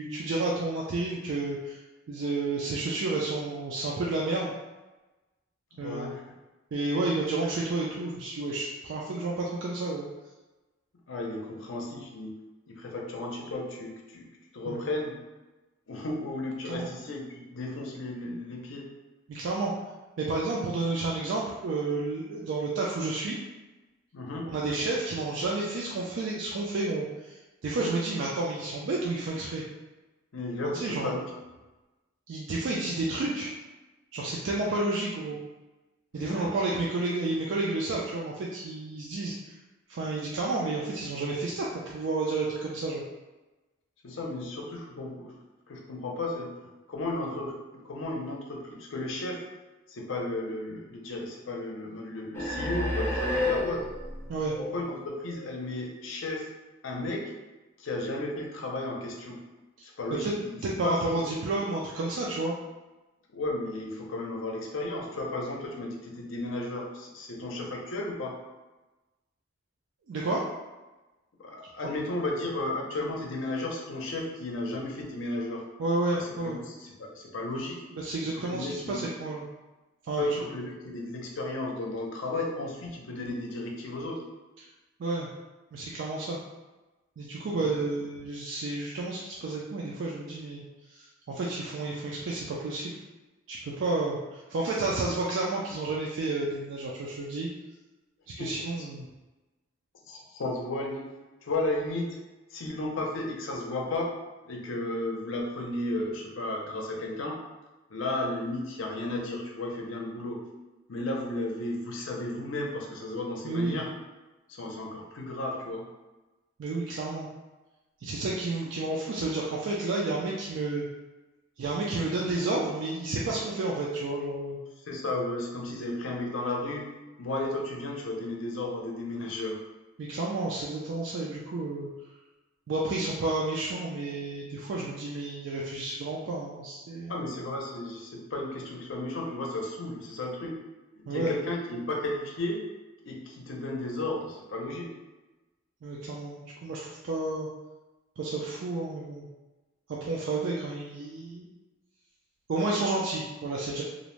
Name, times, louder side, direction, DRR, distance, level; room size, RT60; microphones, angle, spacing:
voice 1, 0.0-1.8 2.1-4.5 5.8-6.1 6.7-10.1 14.7-14.8 16.6-16.9 19.3-19.7 20.2-23.4 24.4-27.4 27.6-29.6 30.8-31.2 32.3-33.5 34.1-35.4 36.1-39.4 39.9-43.0 54.3-54.5 60.1-60.3 60.6-62.5 70.1-70.4 71.8-72.0 75.8-76.6 78.0-79.5 80.1-80.2 85.0-85.3 85.7-86.4 87.2-90.6 90.9-93.0 93.5-97.5 98.4-99.1 113.4-113.8 116.6-117.3 118.0-120.9 121.6-124.6 130.0-131.9 132.7-137.1 141.1-141.3 145.8-147.5 148.2-149.3 149.9-151.5 152.5-153.8, right 2 dB, 70° right, -4 dB, 0.4 m, -31 dB
voice 2, 5.8-6.2 11.1-12.4 12.7-14.3 14.5-15.2 15.9-18.9 24.1-24.5 30.3-31.2 36.1-36.5 44.0-45.3 45.7-46.5 46.9-47.6 47.8-49.4 49.9-53.8 54.6-56.5 56.8-57.3 57.8-59.4 59.8-60.4 60.8-61.3 63.3-68.4 71.4-75.6 76.1-77.8 78.2-79.1 80.2-84.2 87.5-87.7 98.4-98.5 98.8-98.9 100.1-101.1 101.4-102.2 102.5-104.1 104.5-107.4 107.9-110.4 110.9-113.9 114.5-115.9 124.8-126.9 127.2-129.6 137.1-140.6 141.0-142.7 143.1-144.9, left 2 dB, 75° left, -1 dB, 0.5 m, -34 dB
sound 1, 52.3-55.5, left 1 dB, 10° left, 0.5 m, -31 dB
2.5 x 2.0 x 3.0 m, 1.1 s
head